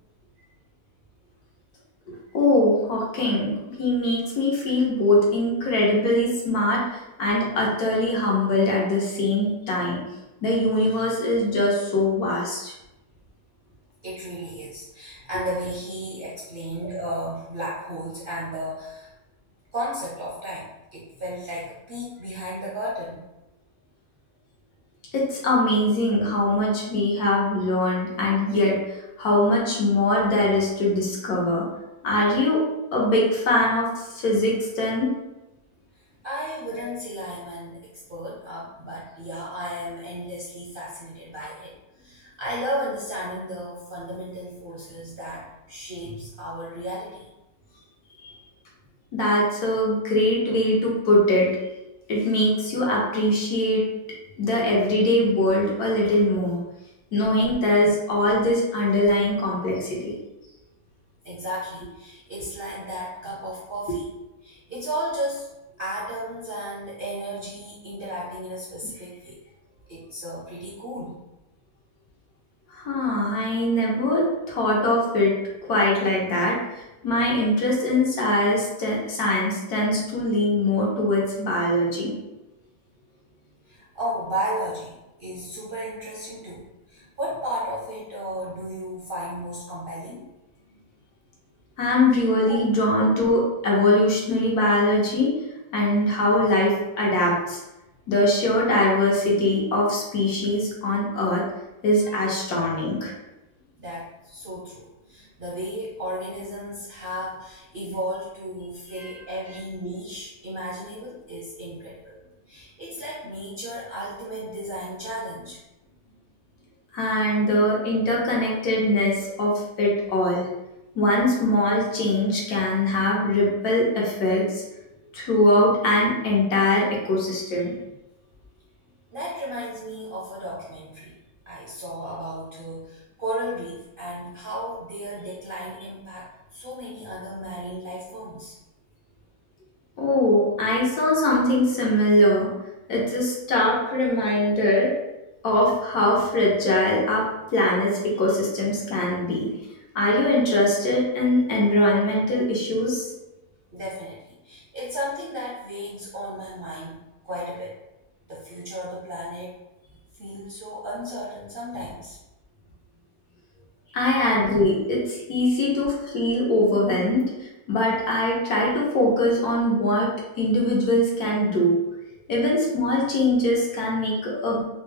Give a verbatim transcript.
Oh, Hawking. He makes me feel both incredibly smart and utterly humbled at the same time. The universe is just so vast. It really is. And the way he explained uh, black holes and the concept of time, it felt like a peek behind the curtain. It's amazing how much we have learned and yet how much more there is to discover. Are you a big fan of physics then? I wouldn't say I am an expert, uh, but yeah, I am endlessly fascinated by it. I love understanding the fundamental forces that shapes our reality. That's a great way to put it. It makes you appreciate the everyday world a little more, knowing there's all this underlying complexity. Exactly. It's like that cup of coffee. It's all just atoms and energy interacting in a specific way. It's uh, pretty cool. Huh, I never thought of it quite like that. My interest in science, science tends to lean more towards biology. Oh, biology is super interesting too. What part of it uh, do you find most compelling? I'm really drawn to evolutionary biology and how life adapts. The sheer diversity of species on Earth is astonishing. That's so true. The way organisms have evolved to fill every niche imaginable is incredible. It's like nature ultimate design challenge. And the interconnectedness of it all. One small change can have ripple effects throughout an entire ecosystem. That reminds me of a documentary I saw about uh, coral reef and how their decline impact so many other marine life forms. Oh, I saw something similar. It's a stark reminder of how fragile our planet's ecosystems can be. Are you interested in environmental issues? Definitely. It's something that weighs on my mind quite a bit. The future of the planet feels so uncertain sometimes. I agree. It's easy to feel overwhelmed, but I try to focus on what individuals can do. Even small changes can make a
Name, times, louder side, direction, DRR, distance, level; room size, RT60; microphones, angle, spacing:
voice 1, 2.1-10.0 10.4-12.7 25.1-28.7 29.2-31.6 32.0-32.6 32.9-35.1 48.2-48.3 49.1-51.5 52.1-53.9 54.4-56.6 57.1-60.1 72.7-74.2 74.5-75.3 75.7-76.5 77.0-82.1 91.8-95.3 95.7-97.6 98.1-101.4 101.8-103.1 109.0-109.1 116.9-119.5 119.8-120.4 120.9-124.6 125.1-127.7 140.0-142.5 142.9-144.9 145.4-147.2 147.5-149.5 149.9-153.1 163.9-170.1 170.3-171.7 172.3-174.6, left 1 dB, 75° left, -3 dB, 1.4 m, -22 dB
voice 2, 14.0-19.1 19.7-23.2 35.9-47.3 61.2-64.1 64.4-65.5 65.8-69.4 69.9-71.2 83.7-90.3 92.4-92.6 103.8-112.2 112.5-115.6 129.1-131.1 131.5-138.6 153.7-157.8 158.3-159.5 160.1-162.2 163.9-164.3 165.1-165.6, equal, 55° right, -6 dB, 0.6 m, -34 dB
3.7 x 2.2 x 3.3 m, 0.97 s
omnidirectional pair, 1.7 m